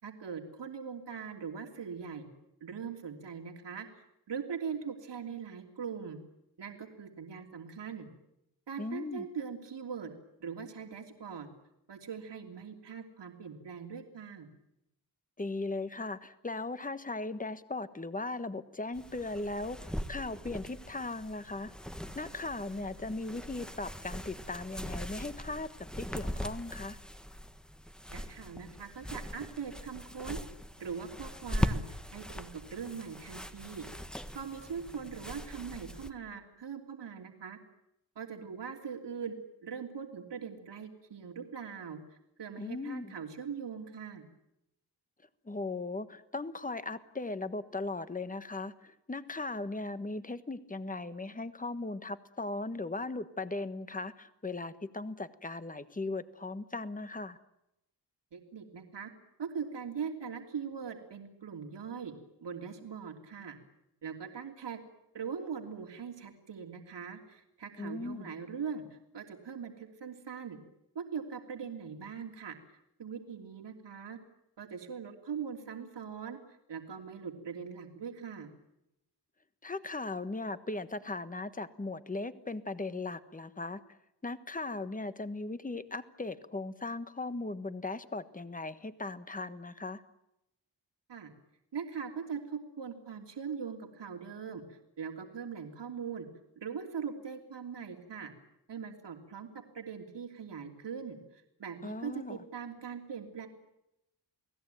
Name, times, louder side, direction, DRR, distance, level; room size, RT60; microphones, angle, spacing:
voice 1, 0.0-2.3 2.6-6.2 6.6-8.1 8.7-10.1 10.4-11.5 11.9-14.5 28.1-30.5 30.8-34.1 34.3-37.6 38.1-39.3 39.6-44.3 58.3-59.1 59.4-62.1 62.4-63.6 64.0-64.8 65.1-70.6 70.9-72.5 73.0-74.2 74.6-76.4 76.7-78.5 91.1-91.3 91.7-96.3 96.6-98.3 98.7-103.5, right 6 dB, 75° right, 3 dB, 3.1 m, -41 dB
voice 2, 8.8-9.2 15.4-19.8 20.1-21.7 22.1-27.0 42.6-43.1 45.4-57.4 67.8-68.3 79.6-83.8 84.2-90.0 101.8-102.4, left 2 dB, 20° left, 12 dB, 1.4 m, -38 dB
sound 1, 18.9-36.1, equal, ahead, 1.3 m, -40 dB
30.0 x 19.5 x 9.2 m, 0.86 s
wide cardioid pair, 160°, 42 cm